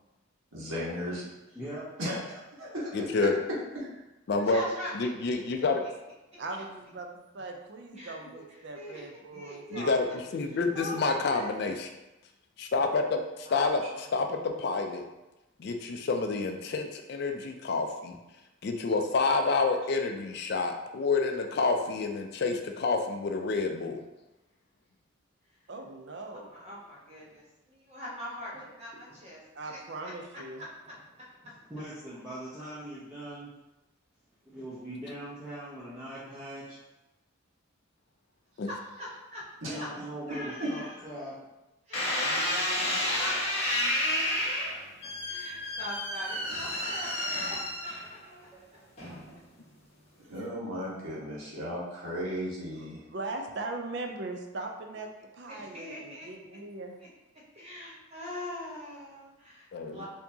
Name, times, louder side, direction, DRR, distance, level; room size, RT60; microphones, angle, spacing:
voice 1, 0.5-1.2 2.0-2.2 2.6-3.1 3.7-3.9 39.6-39.8 40.6-40.7 50.3-53.0, equal, 75° right, -6 dB, 1.3 m, -35 dB
voice 2, 2.9-3.3 4.3-4.6 4.9-5.8 9.7-11.9 12.6-15.0 15.6-18.2 18.6-24.0 38.6-38.7 42.9-43.0 59.7-60.0, left 4 dB, 50° left, 4 dB, 0.4 m, -28 dB
voice 3, 4.5-5.7 7.9-8.4 8.7-9.0 9.3-10.1 10.5-11.7 13.4-14.1 26.3-30.1 39.0-39.4 39.7-39.9 40.3-41.0 41.9-42.6 43.0-43.3 45.2-47.6 55.5-56.3 57.0-57.1 57.5-60.0, left 1 dB, 30° right, -6 dB, 1.1 m, -42 dB
voice 4, 6.4-9.9 25.7-26.6 29.5-30.6 53.1-55.1 55.3-57.0, right 2 dB, 55° right, 3 dB, 0.4 m, -39 dB
voice 5, 31.4-33.5 34.4-36.8 39.7-41.3 48.5-49.6, right 1 dB, 10° right, -12 dB, 0.7 m, -41 dB
squeaky door, 41.9-48.3 49.0-49.4, left 1 dB, 30° left, 1.2 m, -30 dB
4.4 x 2.8 x 2.7 m, 0.99 s
head